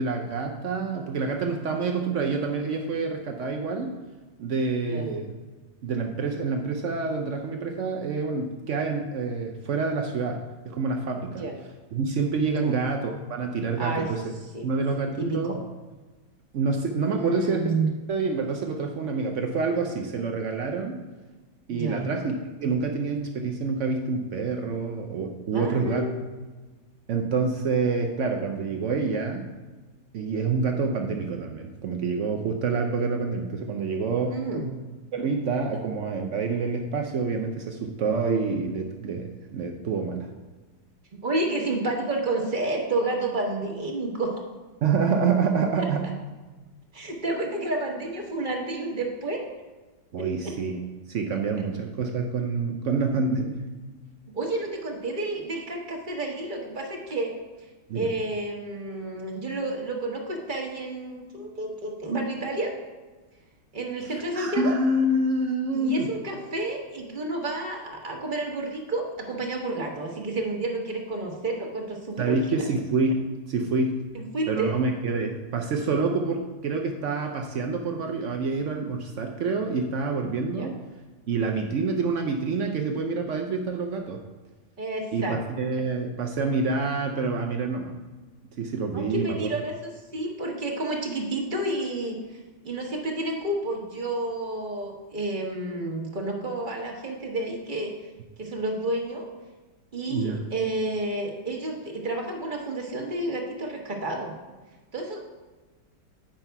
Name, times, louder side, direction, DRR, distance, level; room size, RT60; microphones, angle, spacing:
voice 1, 0.0-3.9 4.4-5.3 5.8-10.4 10.6-11.5 11.9-14.2 14.6-15.6 16.5-17.7 18.1-21.0 21.7-22.3 22.6-26.1 27.1-29.5 30.1-34.4 35.1-40.3 44.8-46.1 50.1-50.8 51.1-53.6 57.9-58.1 64.0-66.1 72.2-74.0 74.5-80.8 81.3-84.2 85.1-87.9 88.6-89.5 100.1-100.4, right 4 dB, 85° right, 3 dB, 0.6 m, -27 dB
voice 2, 13.8-14.1 14.5-14.7 15.2-15.6 17.1-17.9 21.7-22.1 25.5-26.1 34.3-34.7 41.2-44.4 45.8-46.1 46.9-49.4 50.2-50.5 54.3-57.3 57.6-57.7 57.9-62.8 63.7-64.7 65.7-72.6 74.1-74.7 80.6-80.7 84.8-85.4 88.9-97.9 98.4-99.3 99.9-104.3 104.9-105.2, right 2 dB, 30° right, 1 dB, 1.0 m, -30 dB
9.0 x 5.7 x 4.5 m, 1.3 s
omnidirectional pair, 2.1 m